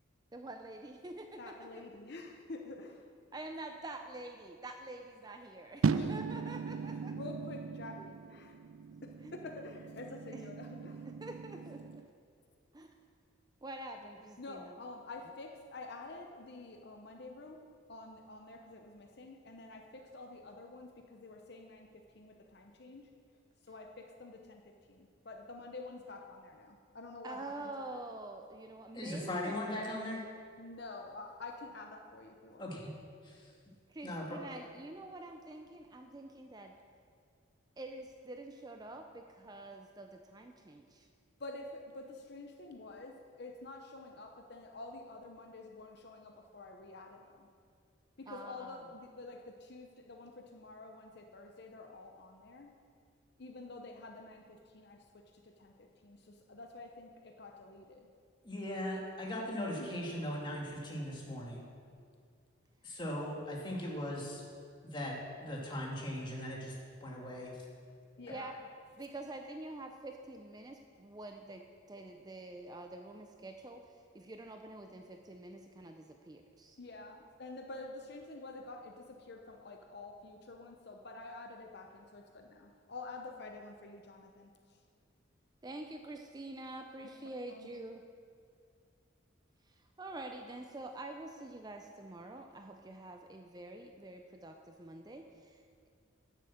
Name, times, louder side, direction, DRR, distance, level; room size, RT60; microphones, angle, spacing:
voice 1, 0.3-1.7 3.3-7.1 9.2-9.3 10.3-10.4 11.2-12.0 12.7-13.0 13.6-14.8 27.2-29.6 33.9-36.7 37.8-41.1 48.3-48.8 68.3-68.6 69.0-73.9 74.1-76.8 85.6-88.0 89.7-95.9, right 2 dB, 20° right, 4 dB, 0.5 m, -47 dB
voice 2, 1.4-3.1 5.9-6.2 7.1-8.5 9.0-11.1 14.4-17.6 17.9-23.1 23.6-28.0 30.6-32.7 41.4-47.5 48.2-52.7 53.4-58.1 59.7-59.9 68.2-68.6 76.8-84.8 87.0-87.1 87.5-87.7, left 2 dB, 55° left, 2 dB, 0.8 m, -48 dB
sound 1, 5.8-12.0, right 5 dB, 80° right, 0.4 m, -38 dB
voice 3, 28.9-30.2 32.6-32.9 33.2-33.5 34.0-34.4 58.4-61.6 62.8-64.4 64.8-67.6, left 1 dB, 25° left, -3 dB, 2.0 m, -39 dB
10.0 x 7.6 x 7.1 m, 2.2 s
head